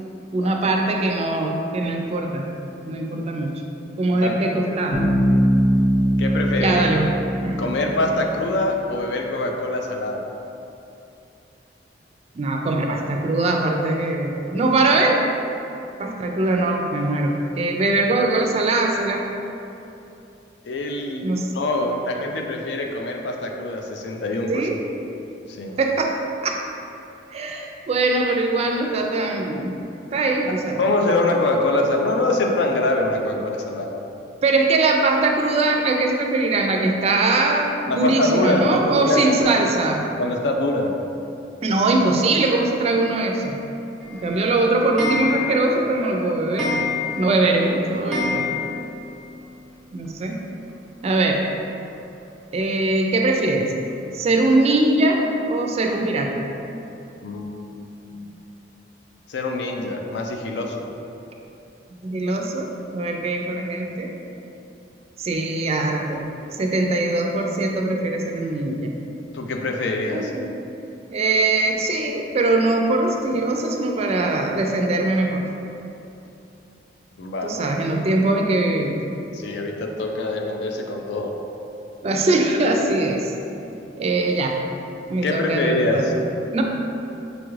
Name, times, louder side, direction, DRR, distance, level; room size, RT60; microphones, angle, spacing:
voice 1, 0.3-2.5 2.9-3.6 4.0-5.1 6.6-7.7 12.4-15.3 16.0-19.3 21.2-21.6 24.5-24.8 25.8-26.6 27.3-29.8 30.1-30.9 34.4-40.1 41.6-43.6 44.0-46.7 47.1-48.6 49.9-50.4 51.0-51.4 52.5-53.7 54.1-56.5 62.0-64.1 65.2-66.3 66.6-69.0 70.1-70.6 71.1-75.5 77.4-79.0 82.0-83.3 84.0-84.6 85.1-86.1 86.5-86.6, right 2 dB, 35° right, 2 dB, 0.3 m, -21 dB
voice 2, 4.2-4.8 6.2-6.8 7.6-10.2 20.6-24.7 25.5-25.8 30.4-33.9 37.9-39.5 40.2-41.0 57.2-58.3 59.3-60.9 69.3-70.3 77.2-77.5 79.3-81.3 85.2-86.1, left 2 dB, 75° left, 3 dB, 0.4 m, -24 dB
Bass guitar, 4.9-8.6, equal, 45° left, 0.8 m, -21 dB
Clock, 44.0-49.1 49.4-49.5 49.7-49.8 50.0-50.1 51.3-51.4 52.0-52.1 52.6-52.7 53.2-53.3 53.9-54.0 54.5-54.6, left 4 dB, 5° left, 0.7 m, -28 dB
5.0 x 2.4 x 3.1 m, 2.8 s
head